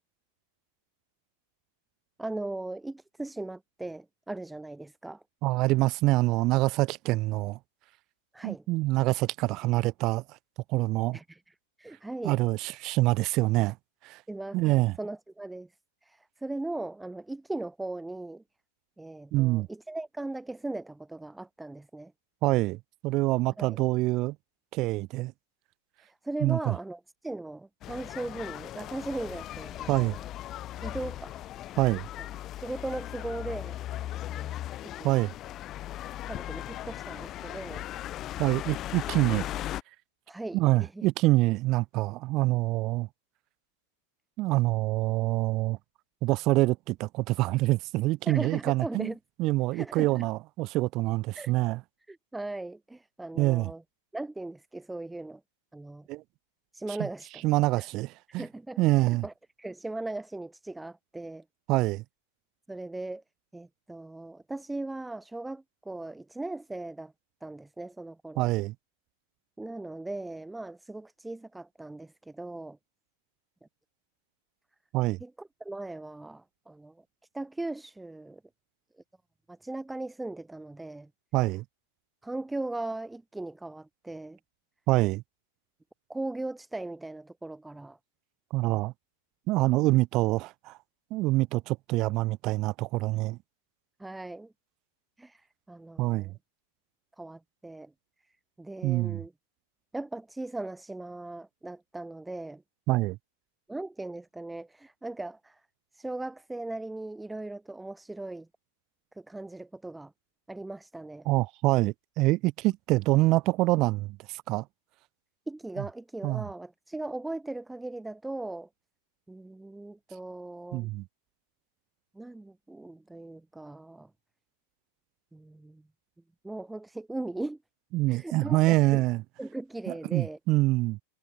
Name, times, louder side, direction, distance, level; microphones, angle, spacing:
voice 1, 2.2-5.2 8.3-8.6 11.1-12.4 14.3-15.7 16.0-18.4 19.0-22.1 23.6-23.8 26.0-30.2 30.8-31.4 32.5-33.8 34.2-34.5 34.8-35.2 36.3-37.9 40.3-41.1 48.3-49.2 49.7-50.3 51.3-51.5 52.1-53.8 54.1-55.4 55.7-56.1 56.7-57.4 57.8-57.9 58.4-61.4 62.7-63.2 63.5-67.1 67.4-68.5 69.6-72.8 75.2-77.0 77.3-78.4 79.5-81.1 82.2-84.4 86.1-88.0 88.6-88.8 89.8-90.0 94.0-94.5 95.2-96.3 97.2-97.9 98.6-99.3 99.9-102.6 103.7-105.6 105.9-108.5 109.2-110.1 110.5-111.3 115.5-118.7 119.3-120.9 122.1-124.1 125.3-125.8 126.4-127.6 128.1-129.0 129.4-130.4, right 2 dB, 5° right, 5.8 m, -38 dB
voice 2, 5.4-7.6 8.4-10.4 10.7-11.2 12.2-13.8 14.0-14.2 14.5-14.9 19.3-19.7 22.4-24.3 24.7-25.3 26.4-26.8 29.9-30.2 31.8-32.1 35.0-35.3 38.4-39.4 40.5-43.1 44.4-45.8 46.2-49.1 49.4-51.8 53.4-53.7 56.1-56.2 57.4-58.4 58.8-59.2 61.7-62.0 68.4-68.7 74.9-75.2 81.3-81.6 84.9-85.2 88.5-88.9 89.5-90.8 91.1-93.4 96.0-96.3 98.8-99.2 102.9-103.2 111.2-114.6 116.2-116.4 120.7-121.0 127.9-129.2 129.9-131.0, right 19 dB, 40° right, 0.9 m, -26 dB
sound 1, 27.8-39.8, left 13 dB, 30° left, 3.9 m, -38 dB
figure-of-eight pair, 90°, 0 cm